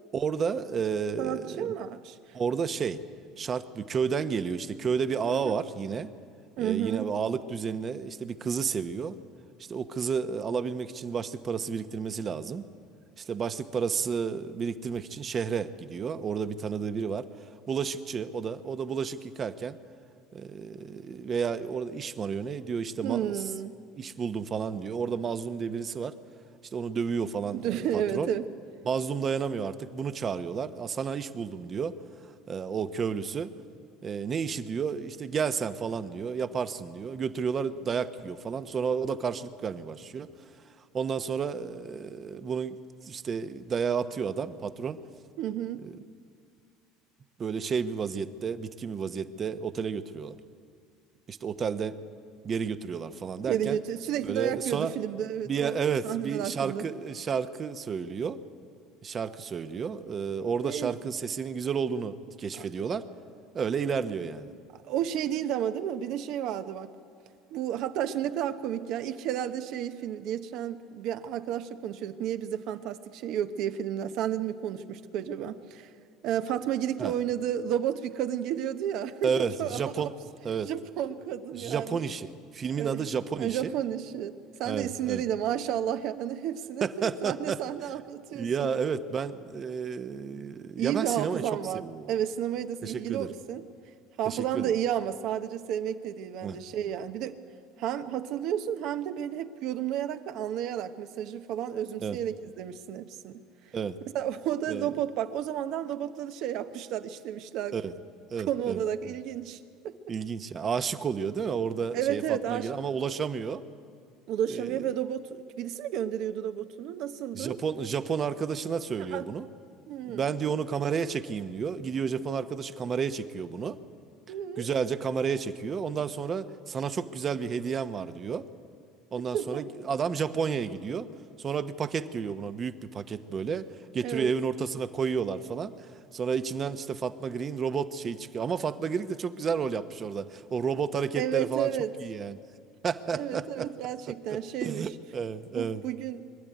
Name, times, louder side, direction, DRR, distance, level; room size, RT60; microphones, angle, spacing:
voice 1, 0.1-1.7 2.3-3.0 3.4-6.1 6.6-9.2 9.7-12.7 13.2-17.3 17.7-19.8 20.3-23.4 24.0-26.2 26.7-27.6 27.9-28.3 28.8-32.0 32.5-33.5 34.0-40.3 40.9-42.8 43.0-45.0 45.8-46.0 47.4-50.4 51.3-52.0 52.4-53.8 54.2-54.9 55.5-58.4 59.0-63.1 63.5-64.5 77.0-77.1 79.2-80.1 80.4-80.7 81.6-83.7 84.6-85.2 86.8-87.6 88.3-91.4 91.7-92.1 92.8-93.3 94.3-94.7 96.4-96.6 102.0-102.2 103.7-104.0 104.7-104.9 107.7-107.9 108.3-108.8 110.1-113.6 114.5-114.9 117.3-119.5 120.0-123.8 124.6-128.4 129.1-131.1 131.4-133.7 133.9-141.7 142.0-142.4 142.8-143.7 144.1-145.8, right 6 dB, 35° right, 11 dB, 1.0 m, -31 dB
voice 2, 1.2-2.2 5.3-5.6 6.6-7.1 23.0-23.8 27.5-28.5 45.4-45.9 53.5-55.8 56.0-56.9 60.6-61.0 62.6-62.7 64.7-66.9 67.5-75.9 76.2-79.8 80.6-82.0 82.8-83.0 83.4-88.7 90.8-93.6 94.2-97.4 97.8-103.4 104.1-107.8 108.5-109.9 111.9-112.7 114.3-117.6 119.1-119.3 119.9-120.3 124.3-124.7 129.3-129.7 134.0-134.3 141.1-141.9 143.2-144.9 145.5-146.3, right 10 dB, 65° right, 9 dB, 1.0 m, -32 dB
23.5 x 12.5 x 9.3 m, 2.2 s
supercardioid pair, 95°, 0 cm